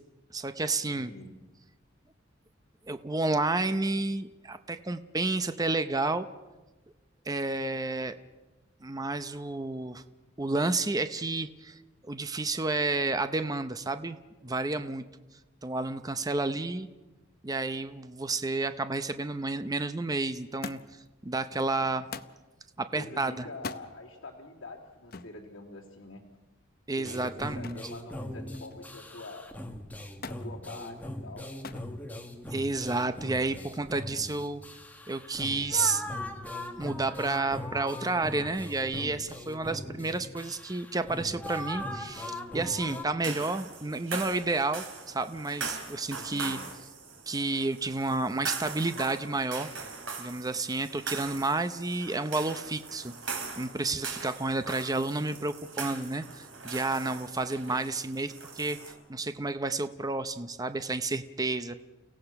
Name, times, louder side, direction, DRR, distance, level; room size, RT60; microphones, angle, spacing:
voice 1, 0.3-1.1 2.9-6.3 7.3-8.1 8.8-10.0 10.4-14.2 14.4-15.0 15.6-16.9 17.4-20.8 21.2-22.1 22.8-23.5 26.9-27.8 32.5-34.6 35.1-36.0 36.8-46.6 47.3-49.7 50.2-53.1 53.6-58.8 59.1-61.7, right 3 dB, 20° right, 10 dB, 0.7 m, -31 dB
voice 2, 0.9-1.3 22.9-26.2 26.9-29.5 30.0-31.5 46.2-46.7, left 2 dB, 70° left, -5 dB, 2.9 m, -45 dB
Thump thud, 20.6-21.1 22.1-22.4 23.5-23.9 25.1-25.4 27.6-27.9 28.3-28.9 30.2-30.5 31.6-31.9 32.8-33.3 34.3-34.4, left 4 dB, 50° left, 0.8 m, -41 dB
sound 1, 27.0-43.0, left 1 dB, 10° left, 1.5 m, -40 dB
sound 2, 43.2-58.9, right 4 dB, 80° right, 3.5 m, -41 dB
30.0 x 16.5 x 5.9 m, 1.1 s
head